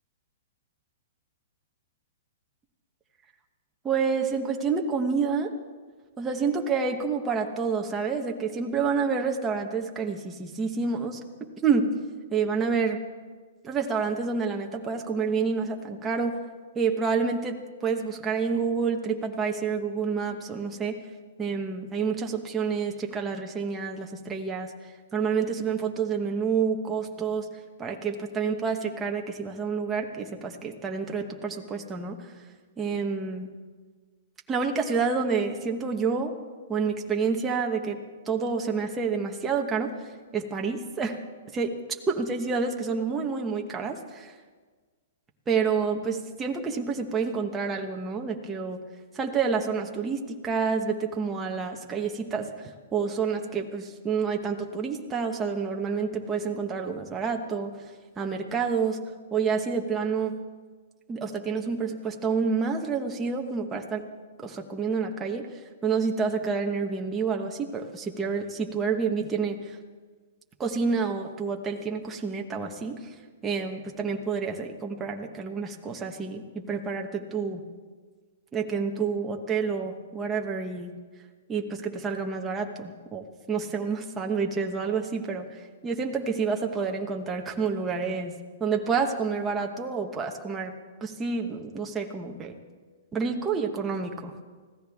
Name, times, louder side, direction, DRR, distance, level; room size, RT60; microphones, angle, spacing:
voice 1, 3.8-5.5 6.2-11.2 11.6-11.9 12.3-13.0 13.6-16.3 16.7-17.6 17.8-21.0 21.4-24.7 25.1-27.5 27.8-32.2 32.8-33.5 34.5-36.3 36.7-38.0 38.3-39.9 40.3-41.2 41.5-41.8 42.1-44.3 45.5-48.8 49.1-57.7 58.2-59.0 59.3-60.3 61.1-64.0 64.4-65.5 65.8-69.8 70.6-73.0 73.4-77.6 78.5-80.9 81.5-85.5 85.8-88.3 88.6-90.7 91.0-92.5 93.1-94.3, right 5 dB, 10° right, 2 dB, 1.1 m, -28 dB
24.5 x 16.0 x 3.6 m, 1.4 s
hypercardioid pair, 165°, 0 cm